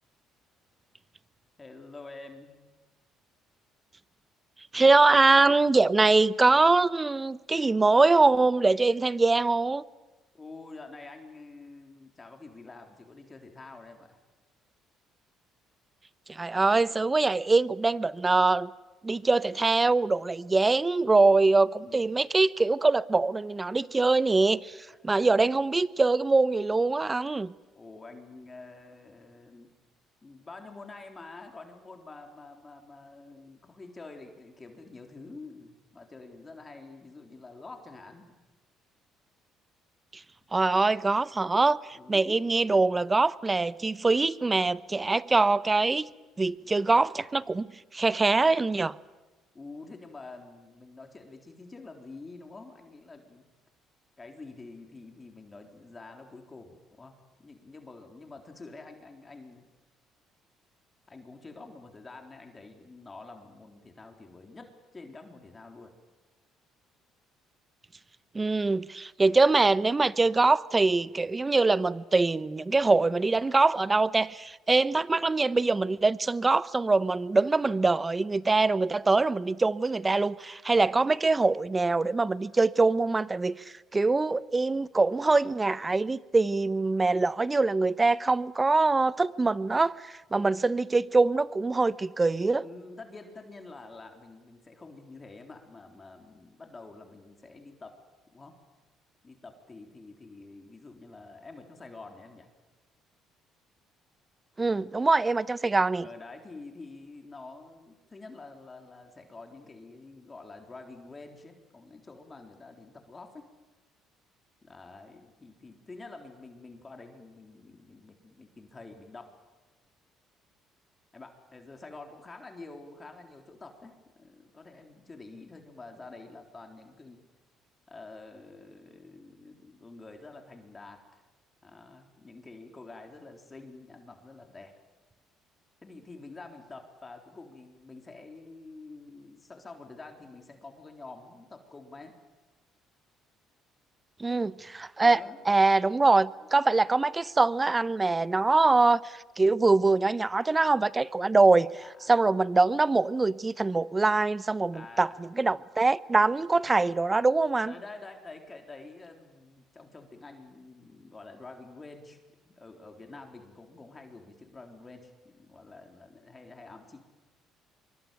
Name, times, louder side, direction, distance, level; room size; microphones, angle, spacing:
voice 1, 1.6-2.6 10.3-14.2 21.8-22.2 24.9-25.1 27.8-29.7 30.2-38.4 41.9-42.4 49.5-53.5 54.2-59.6 61.1-65.9 92.5-98.0 98.3-98.5 99.2-102.5 106.0-113.4 114.6-119.3 121.1-127.2 127.9-131.2 131.6-134.7 135.8-142.1 145.0-145.4 151.8-152.0 154.7-155.2 157.6-167.0, left 3 dB, 25° left, 3.8 m, -47 dB
voice 2, 4.7-9.8 16.3-18.7 19.0-27.5 40.5-46.1 46.4-49.0 68.3-83.6 83.9-92.6 104.6-106.1 144.2-145.2 145.5-151.7 152.1-157.7, right 3 dB, 20° right, 0.8 m, -23 dB
25.0 x 23.5 x 9.2 m
cardioid pair, 90°, 0 cm